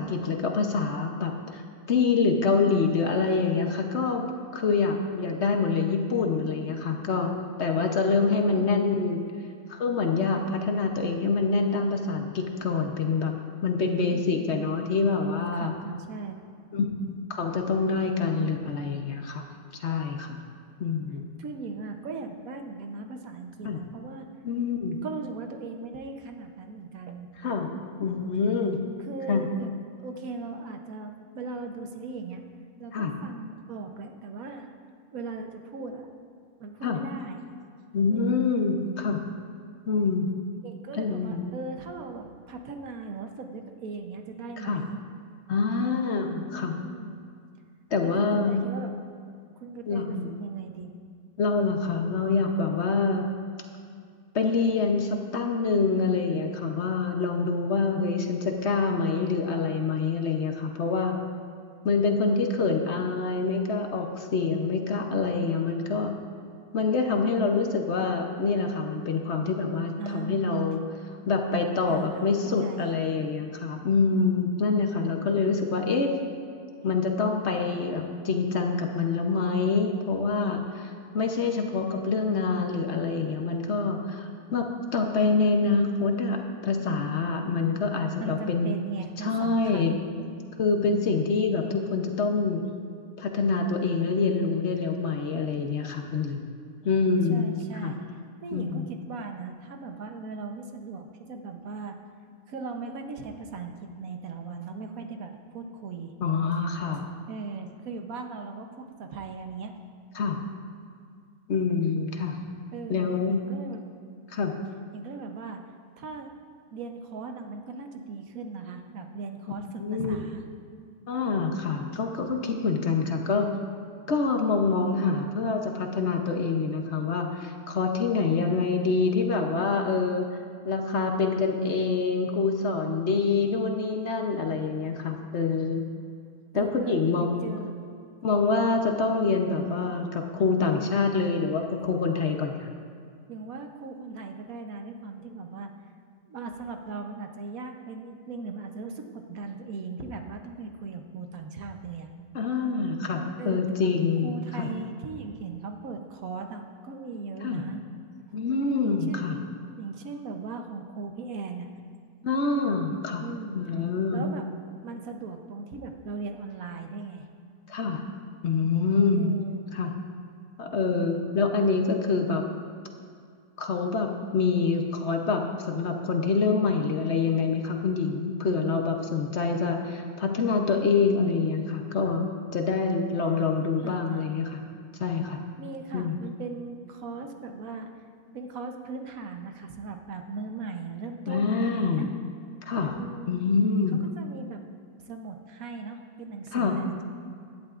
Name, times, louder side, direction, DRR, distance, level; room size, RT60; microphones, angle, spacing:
voice 1, 0.0-1.6 1.9-4.2 4.5-7.3 7.6-9.2 9.7-13.3 13.6-15.7 16.7-19.4 19.8-20.4 20.8-21.2 23.6-23.8 24.4-25.0 27.4-27.7 28.0-28.8 29.3-29.5 32.9-33.1 36.8-37.0 37.9-39.2 39.9-40.4 41.0-41.5 44.6-44.8 45.5-46.8 47.9-48.6 49.9-50.3 51.4-53.2 54.3-61.2 61.8-66.2 66.7-70.8 71.3-76.1 76.8-88.7 89.2-89.9 90.6-92.6 93.2-96.4 96.8-97.5 97.8-97.9 98.5-98.9 106.2-107.1 110.1-110.4 111.5-112.6 112.9-113.4 114.3-114.5 119.8-120.2 121.1-123.5 124.1-130.3 130.6-135.8 136.5-137.4 138.2-142.6 152.3-154.7 157.4-157.6 158.3-159.4 162.2-163.2 163.5-164.2 167.7-168.1 168.4-169.4 169.7-169.9 170.6-172.4 173.6-184.6 185.0-185.4 185.9-186.2 191.3-192.1 192.6-193.0 193.3-194.0 196.5-196.8, left 4 dB, 55° left, 3 dB, 1.0 m, -26 dB
voice 2, 8.1-8.9 14.1-14.8 15.6-16.4 21.4-24.3 25.0-27.3 29.0-29.7 30.0-32.4 32.8-34.7 35.1-36.1 36.6-37.4 38.1-38.5 40.6-45.0 46.6-47.2 48.0-48.9 49.6-50.9 70.0-70.7 71.9-72.3 72.6-72.9 88.2-90.1 97.3-98.0 98.4-101.9 102.5-106.1 107.3-109.7 112.7-113.8 114.9-115.6 116.0-116.3 116.7-120.4 136.5-137.7 140.6-141.1 143.3-145.7 146.3-152.1 153.4-153.9 154.2-157.8 158.8-159.4 159.8-161.7 163.2-163.6 164.1-164.5 164.8-167.2 169.1-169.6 183.8-184.3 185.6-187.9 188.3-192.1 193.0-193.4 194.0-194.6 195.1-197.0, right 4 dB, 70° right, 5 dB, 1.3 m, -38 dB
16.0 x 11.5 x 2.5 m, 2.2 s
omnidirectional pair, 1.6 m